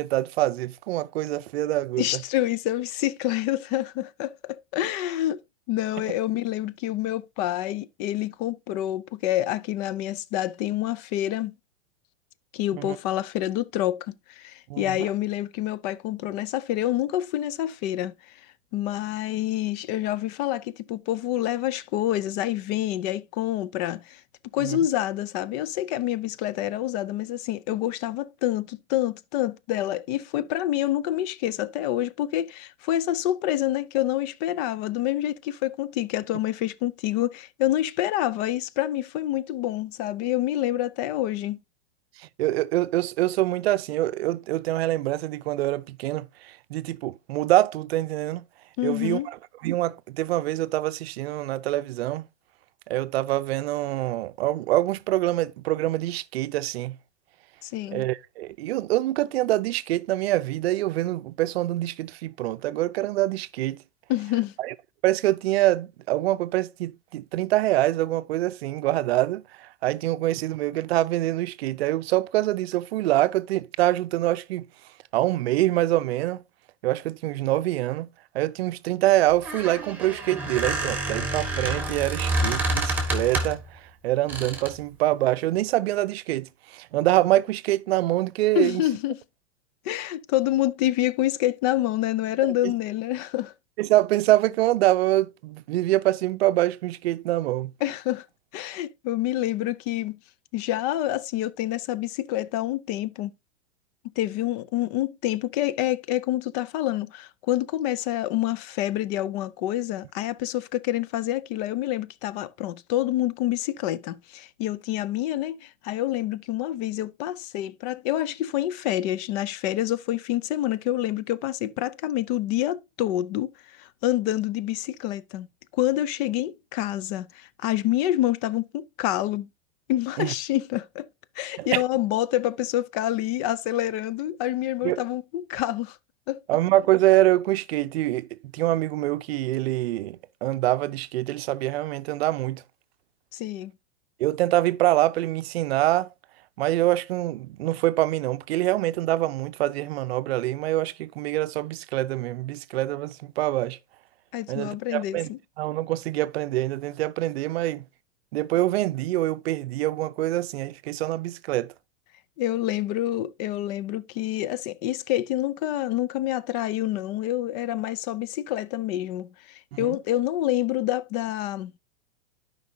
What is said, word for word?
tentar de fazer, fica uma coisa feia da gota. Destruir sua bicicleta. Não, eu me lembro que o meu pai, ele comprou, porque aqui na minha cidade tem uma feira que o povo Uhum, fala Feira do Troca. E aí uhum. eu me lembro que meu pai comprou nessa feira. Eu nunca fui nessa feira, mas eu já ouvi falar que, tipo, o povo leva as coisas, aí vende, aí compra, tipo, coisa Uhum. usada, sabe? Eu sei que a minha bicicleta era usada, mas assim, eu gostava tanto, tanto, tanto dela. E foi pra mim, eu nunca me esqueço até hoje, porque foi essa surpresa, né, que eu não esperava. Do mesmo jeito que foi contigo, que a tua mãe fez contigo, eu não esperava. Isso pra mim foi muito bom, sabe? Eu me lembro até hoje. Eu, eu, eu, eu eu sou muito assim, eu, eu, eu tenho uma relembrança de quando eu era pequeno, de tipo, mudar tudo, tá entendendo? Eu vi uma, Uhum, vi uma, teve uma vez eu tava assistindo na televisão, aí eu tava vendo al- alguns programas programa de skate, assim. sim. É, e eu, eu nunca tinha andado de skate na minha vida, e eu vendo o pessoal andando de skate, eu fui pronto, agora eu quero andar de skate. Parece que eu tinha alguma coisa, parece que tinha trinta reais, alguma coisa assim, guardado. Aí tinha um conhecido meu que ele tava vendendo skate. Aí eu, só por causa disso eu fui lá, que eu te- tava juntando, eu acho que há um mês mais ou menos. Eu acho que eu tinha uns nove anos. Aí eu tinha uns trinta reais, eu fui lá e comprei o skate dele. Aí pronto, daí pra frente era skate, bicicleta, era andando pra cima e pra baixo. Eu nem sabia andar de skate. Andava mais com o skate na mão do que em cima. Todo mundo te via com o skate na mão, né? Não era andando nele, né? Pensava, pensava que eu andava, eu vivia pra cima e pra baixo com o skate na mão. Eu me lembro que já, assim, eu tenho essa bicicleta há um tempo. Teve um, um, um tempo que é, é, é como tu tá falando. Quando começa uma febre de alguma coisa, aí a pessoa fica querendo fazer aquilo. Aí eu me lembro que tava, pronto, todo mundo com bicicleta. E eu tinha a minha, né? Aí eu lembro que uma vez eu passei para, eu acho que foi em férias, nas férias ou foi em fim de semana, que eu lembro que eu passei praticamente o dia todo andando de bicicleta. Quando eu cheguei em casa, as minhas mãos estavam com calo. Imagina. E é uma bota para a pessoa ficar ali acelerando. As minhas mãos estavam com calo. A mesma coisa era eu com skate. E tinha um amigo meu que ele andava de skate, ele sabia realmente andar muito. Sim. Eu tentava ir pra lá pra ele me ensinar, mas eu acho que não, não foi pra mim não, porque ele realmente andava muito, fazia as manobras ali, mas eu acho que comigo era só bicicleta mesmo, bicicleta pra cima e pra baixo. Aí tu Ainda não tentei aprender, aprendesse. não, não consegui aprender, ainda tentei aprender, mas depois eu vendi ou eu perdi alguma coisa assim, aí fiquei só na bicicleta. Eu lembro, eu lembro que, assim, skate nunca, nunca me atraiu, não. Eu era mais só bicicleta mesmo. Eu, Uhum. eu não lembro da, da,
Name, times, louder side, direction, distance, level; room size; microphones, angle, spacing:
voice 1, 0.0-2.1 12.8-13.0 14.7-15.0 24.6-24.8 42.4-48.4 48.8-49.4 49.6-52.2 52.9-57.0 57.9-63.8 64.6-64.7 65.0-74.7 75.1-76.4 76.8-83.6 84.0-88.8 93.8-97.7 130.2-130.3 131.6-131.8 134.8-135.0 136.5-138.3 138.5-142.6 144.2-146.1 146.6-153.8 154.5-155.3 155.6-157.8 158.3-161.7 169.7-170.0, right 15 dB, 70° right, 0.6 m, -25 dB
voice 2, 2.0-5.4 5.7-11.5 12.5-18.1 18.7-24.2 24.5-41.6 48.8-49.3 57.6-58.1 64.1-64.5 88.6-89.2 89.8-93.5 97.8-98.3 98.5-100.2 100.5-103.3 104.2-125.5 125.7-129.5 129.9-131.1 131.4-136.0 136.3-136.4 143.3-143.7 154.3-155.4 162.4-171.8, left 14 dB, 40° left, 0.5 m, -27 dB
Squeak, 79.3-83.7 84.3-84.8, right 2 dB, 5° right, 1.7 m, -28 dB
12.0 x 5.3 x 2.7 m
hypercardioid pair, 130°, 33 cm